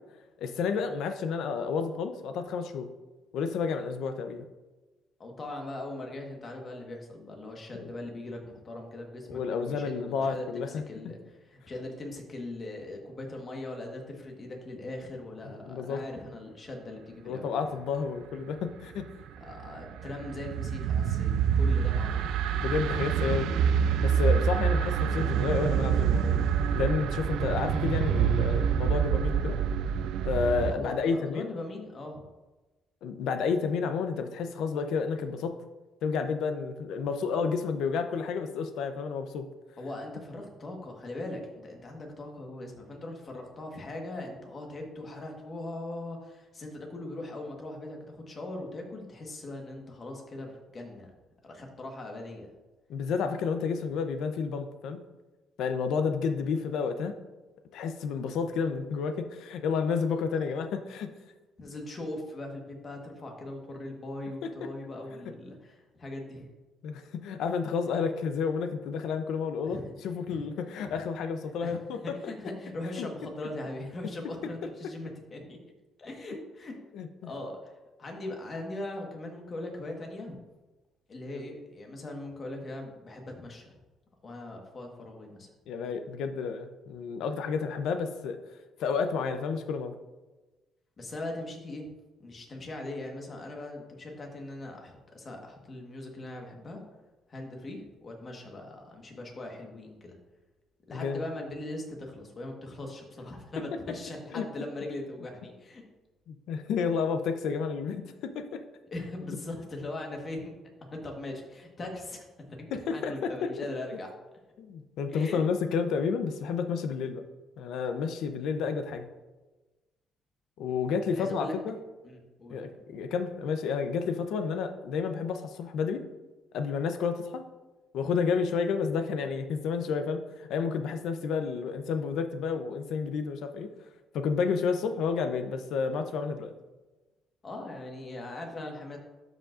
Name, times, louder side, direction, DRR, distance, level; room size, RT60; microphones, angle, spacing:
voice 1, 0.4-2.9 3.3-4.4 7.7-7.9 9.3-11.1 15.6-16.0 17.3-19.1 22.5-23.5 24.0-26.4 26.7-29.6 30.3-31.5 33.0-35.6 36.0-39.5 52.9-55.0 55.6-57.1 57.7-61.1 66.8-72.3 73.0-73.1 74.4-74.5 76.9-77.1 81.3-81.4 85.7-88.4 88.8-89.9 100.9-101.2 104.3-104.5 106.3-108.6 112.7-113.5 114.6-117.2 117.6-119.1 120.6-121.8 122.5-126.1 126.5-127.4 127.9-133.7 134.1-136.5, left 5 dB, 80° left, 8 dB, 0.7 m, -31 dB
voice 2, 5.2-17.6 19.4-22.4 30.7-32.3 39.8-51.1 51.4-52.5 61.6-66.5 69.6-69.9 70.3-70.4 70.9-71.0 71.6-75.6 76.0-76.8 77.2-80.4 81.1-83.7 84.2-85.5 91.0-91.9 92.2-96.8 97.3-100.2 100.9-105.8 108.9-110.5 110.9-112.3 112.6-114.1 115.1-115.4 121.1-121.5 122.0-122.6 137.4-139.0, left 2 dB, 35° left, 1 dB, 1.4 m, -40 dB
sound 1, 19.0-30.7, right 7 dB, 85° right, 0.3 m, -26 dB
12.0 x 5.1 x 2.5 m, 1.2 s
cardioid pair, 130°, 0 cm